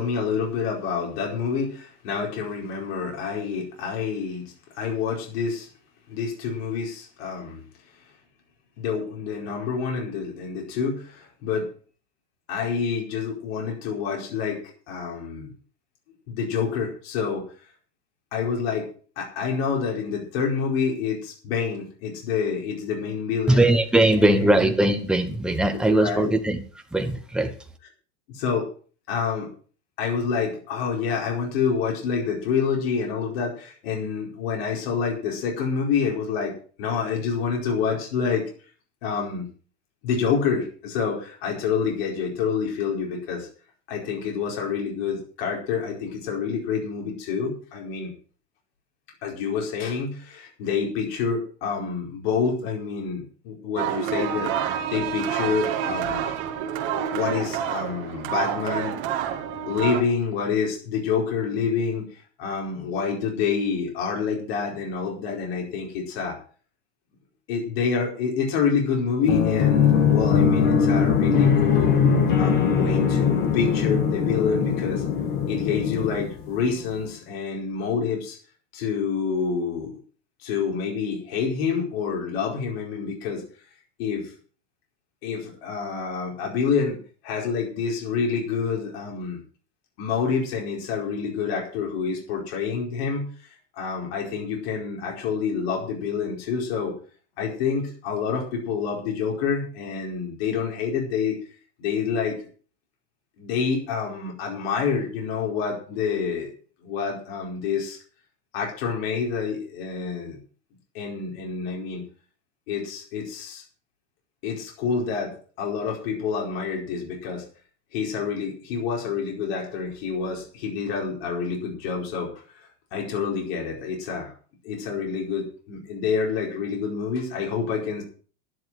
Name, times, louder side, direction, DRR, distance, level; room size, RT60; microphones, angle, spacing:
voice 1, 0.0-5.7 6.1-7.6 8.8-11.7 12.5-14.6 14.9-15.5 16.3-17.4 18.3-18.9 19.2-23.7 24.1-24.5 25.9-26.3 28.3-28.7 29.1-29.5 30.0-38.5 39.0-39.5 40.0-43.5 43.9-48.1 49.2-56.2 57.1-59.0 59.7-62.1 62.4-66.4 67.5-71.9 72.4-75.0 75.5-78.4 78.7-79.9 80.4-83.4 84.0-84.3 85.2-87.0 87.2-89.4 90.0-93.3 93.7-96.9 97.4-101.4 101.8-102.4 103.4-106.5 106.8-108.0 108.5-110.4 110.9-112.0 112.7-113.6 114.4-115.3 115.6-117.4 117.9-122.3 122.9-124.3 124.6-128.0, left 6 dB, 55° left, -1 dB, 4.8 m, -27 dB
voice 2, 23.5-26.6 26.9-27.5, right 1 dB, ahead, 5 dB, 0.9 m, -20 dB
sound 1, 53.8-60.0, right 9 dB, 35° right, 1.9 m, -28 dB
sound 2, 69.2-76.8, left 7 dB, 25° left, 1.7 m, -21 dB
11.0 x 11.0 x 6.2 m, 0.41 s
supercardioid pair, 175°, 35 cm